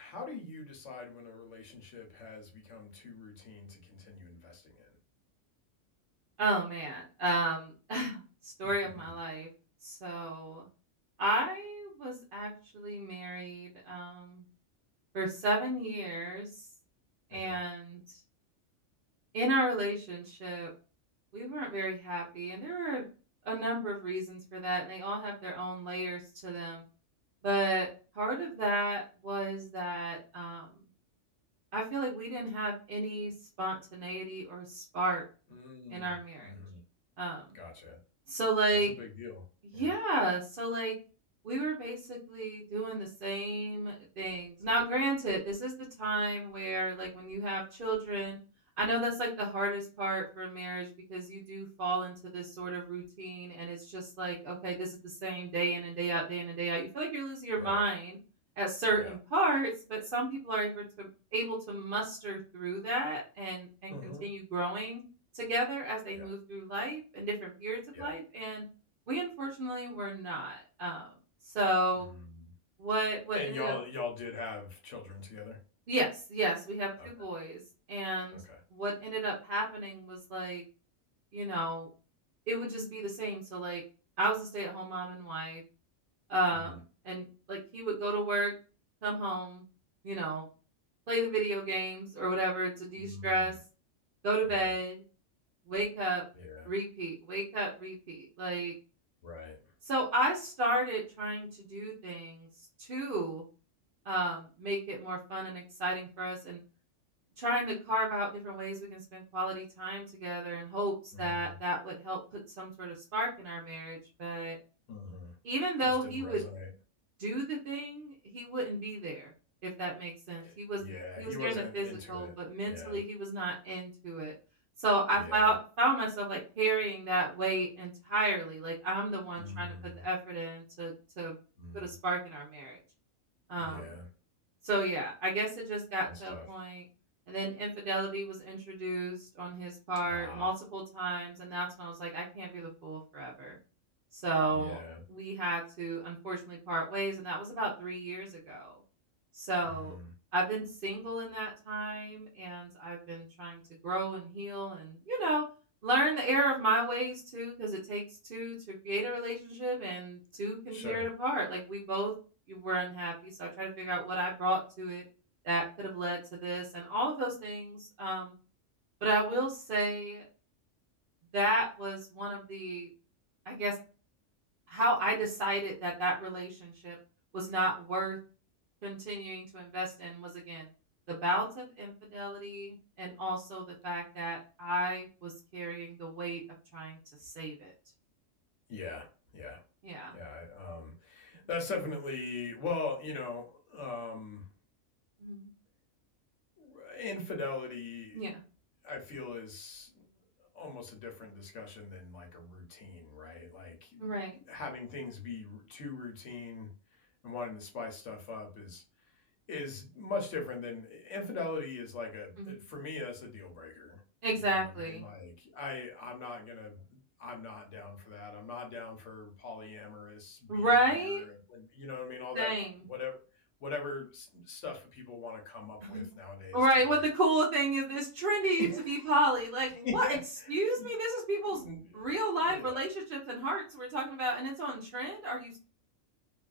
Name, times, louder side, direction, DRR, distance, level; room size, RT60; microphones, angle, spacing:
voice 1, 0.0-4.9 8.6-9.1 17.3-17.6 35.5-36.1 36.4-36.8 37.5-38.0 38.7-39.4 39.7-39.9 57.5-57.9 58.9-59.2 63.9-64.2 66.1-66.3 67.9-68.1 72.0-72.5 73.3-75.6 77.0-77.1 78.3-78.6 86.5-86.8 93.0-93.6 94.4-94.7 96.3-96.7 99.2-99.6 111.1-111.6 114.9-115.3 115.8-116.7 120.4-122.3 122.6-123.0 125.1-125.5 129.4-130.0 131.6-132.0 133.6-134.1 136.0-136.5 140.0-140.5 144.5-145.0 149.6-150.1 160.7-161.1 188.7-189.1 189.3-189.6 190.1-194.5 196.6-198.2 198.8-204.2 204.5-208.8 209.5-214.0 214.3-220.8 221.1-222.5 222.9-227.0 228.6-229.1 229.8-230.1 230.8-230.9 231.5-232.0 232.3-232.8, left 4 dB, 75° left, 3 dB, 1.1 m, -42 dB
voice 2, 6.4-9.5 9.8-10.7 11.2-14.4 15.1-16.6 17.3-18.2 19.3-20.7 21.3-23.1 23.4-26.8 27.4-27.9 28.1-30.7 31.7-33.3 33.6-35.2 35.9-36.5 37.2-37.5 38.3-38.9 39.7-40.9 41.4-48.4 48.8-58.2 58.6-65.0 65.3-68.6 69.1-71.1 71.5-72.1 72.8-73.7 75.9-77.6 77.9-78.4 78.7-80.6 81.3-81.9 82.5-83.8 84.2-85.6 86.3-88.5 89.0-89.6 90.0-90.4 91.1-93.5 94.2-95.0 95.7-96.2 96.7-98.7 99.9-102.5 102.8-103.4 104.0-106.6 107.4-114.6 115.4-116.4 117.2-119.3 119.6-124.3 124.8-131.4 131.7-132.8 133.5-133.9 134.6-136.8 137.3-143.6 144.1-144.8 145.1-148.7 149.3-149.9 150.3-155.4 155.8-158.0 158.3-162.1 162.5-165.0 165.4-168.3 169.0-170.2 171.3-172.9 173.5-173.8 174.7-177.0 177.3-178.2 178.8-180.7 181.1-186.4 186.7-187.7 189.8-190.1 195.2-195.5 198.1-198.4 204.0-204.3 212.4-212.5 214.2-215.0 220.5-221.2 222.3-222.7 225.8-226.0 226.5-230.2 230.5-231.6 231.9-235.6, right 1 dB, 50° right, -3 dB, 0.7 m, -33 dB
2.6 x 2.3 x 2.3 m, 0.35 s
omnidirectional pair, 1.3 m